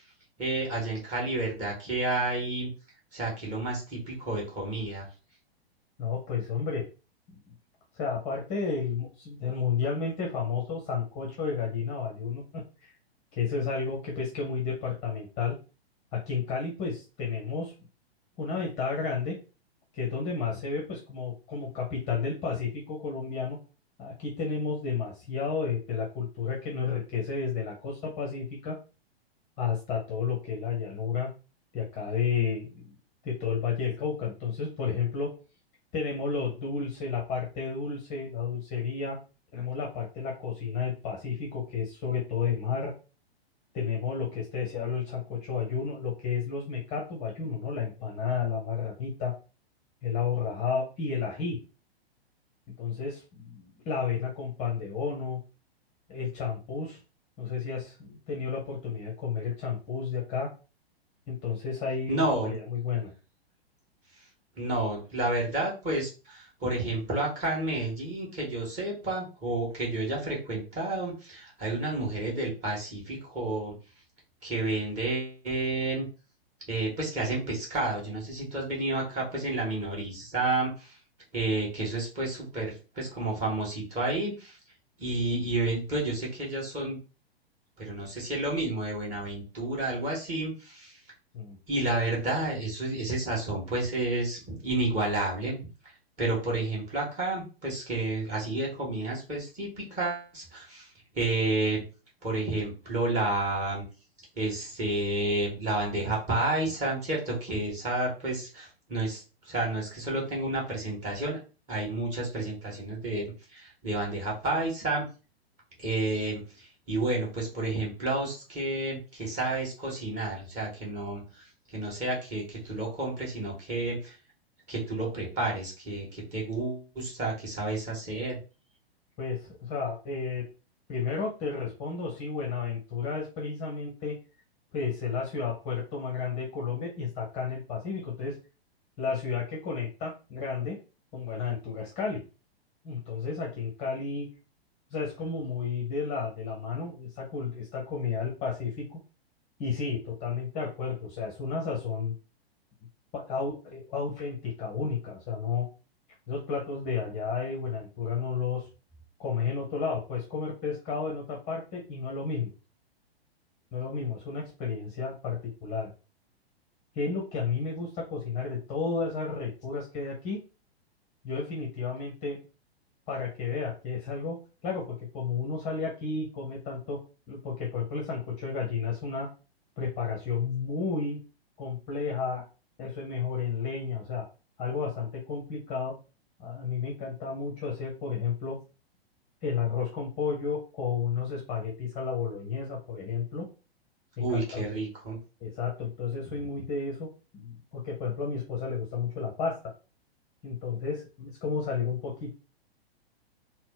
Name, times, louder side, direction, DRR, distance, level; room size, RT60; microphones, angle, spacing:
voice 1, 0.4-2.7 3.1-5.1 62.1-62.5 64.6-73.7 74.4-76.1 76.7-80.9 81.3-84.6 85.0-87.0 87.8-91.0 91.7-95.6 96.2-100.9 101.1-101.8 102.2-103.8 104.4-111.4 111.7-113.2 113.5-115.0 115.8-121.4 121.7-124.1 124.7-128.4 194.2-195.2, right 2 dB, 20° right, -4 dB, 1.8 m, -30 dB
voice 2, 6.0-6.9 7.5-7.6 7.9-12.9 13.3-15.6 16.1-17.9 18.4-19.4 19.9-23.6 24.0-28.8 29.6-31.3 31.7-32.9 33.2-35.3 35.9-39.2 39.5-42.9 43.7-49.3 50.0-51.6 52.8-55.4 56.1-57.0 57.4-60.5 61.3-63.1 91.3-91.6 129.2-130.4 130.9-134.2 134.7-138.4 139.0-140.8 141.1-142.2 142.8-144.3 144.9-149.0 149.6-152.1 153.1-155.7 156.3-158.7 159.2-162.5 163.7-165.9 166.9-170.4 171.2-172.4 173.1-177.0 177.3-179.3 179.8-181.2 181.6-182.4 182.8-184.3 184.6-185.9 186.4-188.6 189.4-193.5 194.2-194.6 195.4-199.7 200.4-202.4, left 5 dB, 20° left, -1 dB, 0.7 m, -32 dB
3.9 x 2.0 x 3.7 m, 0.33 s
figure-of-eight pair, 110°, 32 cm